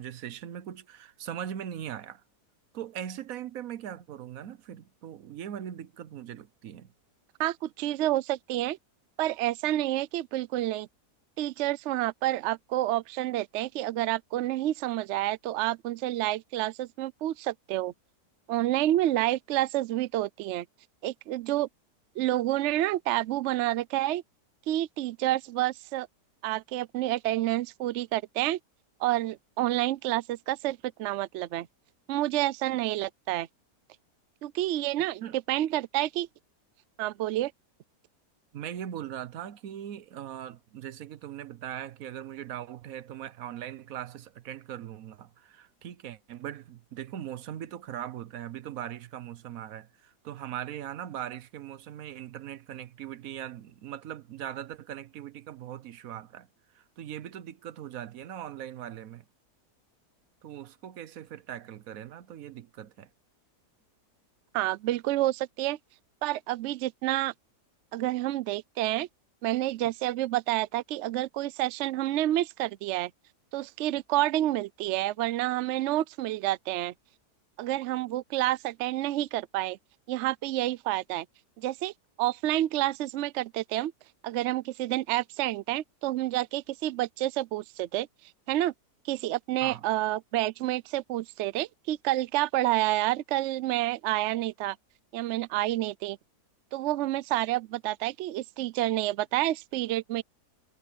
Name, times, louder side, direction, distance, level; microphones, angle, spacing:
voice 1, 0.0-2.2 2.7-6.9 35.2-35.4 38.5-56.5 56.7-59.2 60.4-63.1 89.6-89.8, right 10 dB, 60° right, 1.1 m, -40 dB
voice 2, 7.4-8.8 9.2-10.9 11.4-17.9 18.5-20.7 21.0-21.7 22.2-24.2 24.7-26.1 26.4-28.6 29.0-31.7 32.1-33.5 34.4-36.3 37.0-37.5 64.5-65.8 66.2-67.3 67.9-69.1 69.4-73.1 73.5-76.9 77.6-79.8 80.1-81.3 81.6-81.9 82.2-83.9 84.2-88.1 88.5-88.7 89.0-94.8 95.1-96.2 96.7-100.2, right 15 dB, 80° right, 0.6 m, -29 dB
omnidirectional pair, 1.8 m